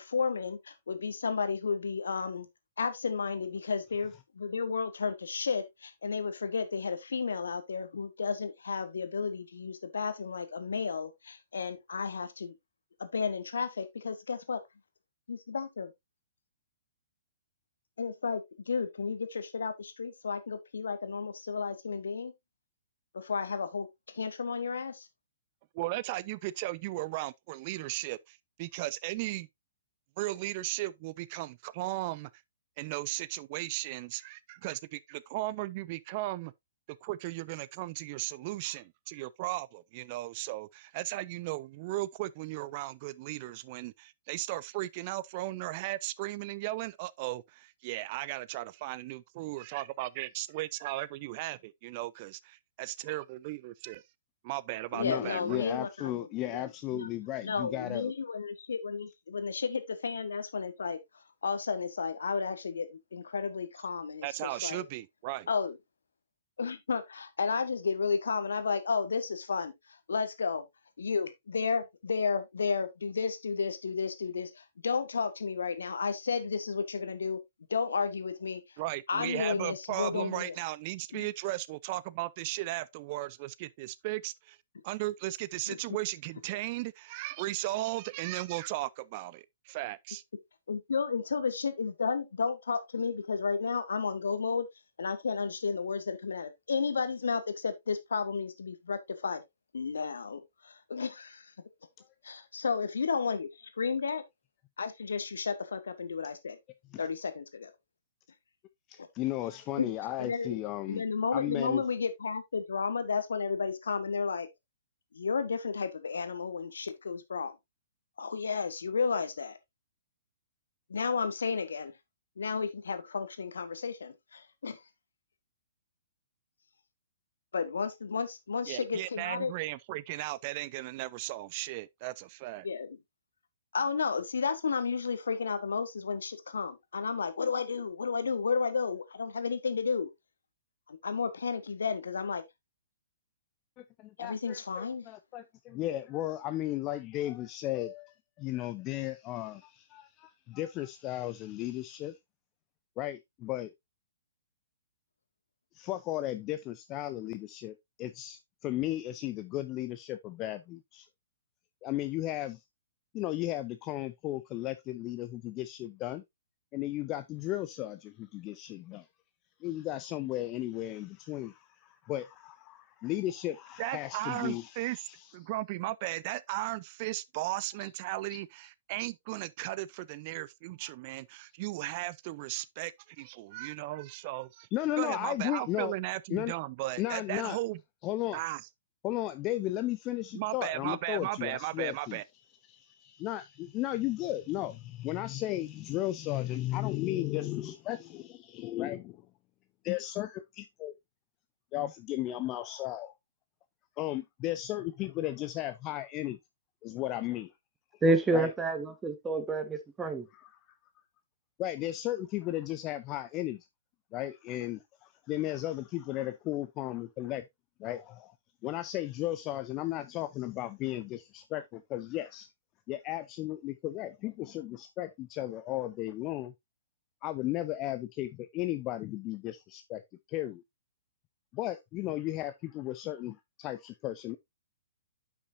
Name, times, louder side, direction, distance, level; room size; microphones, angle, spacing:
voice 1, 0.0-2.5 2.8-12.5 13.0-14.6 15.3-15.9 18.0-22.3 23.1-25.1 54.9-57.1 57.4-61.0 61.4-64.8 65.5-65.7 66.6-70.7 71.0-77.4 77.7-78.6 79.1-80.6 81.1-81.3 85.7-85.8 90.7-94.7 95.0-99.4 99.7-101.5 102.2-104.2 104.8-106.6 107.0-107.7 109.0-109.1 109.8-109.9 110.2-110.6 110.9-114.5 115.1-117.5 118.2-119.6 120.9-121.9 122.4-124.8 127.5-129.5 132.6-133.0 133.7-140.1 140.9-142.4 144.2-145.1, left 5 dB, 75° left, 1.4 m, -32 dB
voice 2, 25.7-29.5 30.2-32.3 32.8-36.5 37.0-54.0 54.4-55.6 64.2-65.5 78.8-84.6 84.8-90.2 128.7-132.7 173.8-175.0 175.3-184.7 185.0-187.8 188.3-188.6 190.3-192.2, right 17 dB, 40° right, 0.4 m, -36 dB
voice 3, 55.0-58.1 102.4-102.5 106.9-107.0 108.9-111.0 111.3-111.8 143.8-152.2 153.0-153.7 155.7-161.1 161.8-162.6 163.1-166.2 166.7-169.1 169.6-175.3 177.8-177.9 178.3-178.4 184.7-185.9 186.3-186.5 187.0-187.6 188.0-188.4 189.0-192.2 192.7-199.2 199.8-200.9 201.7-203.1 204.0-206.4 206.8-207.5 207.9-208.0 208.3-208.5 210.3-210.6 211.6-213.7 214.1-217.4 217.8-218.3 218.6-222.5 222.9-226.5 227.2-230.0 230.3-230.6 231.5-234.4, left 15 dB, 30° left, 0.5 m, -35 dB
voice 4, 208.0-210.3, right 2 dB, 15° right, 1.3 m, -28 dB
9.6 x 5.9 x 2.6 m
figure-of-eight pair, 120°, 0 cm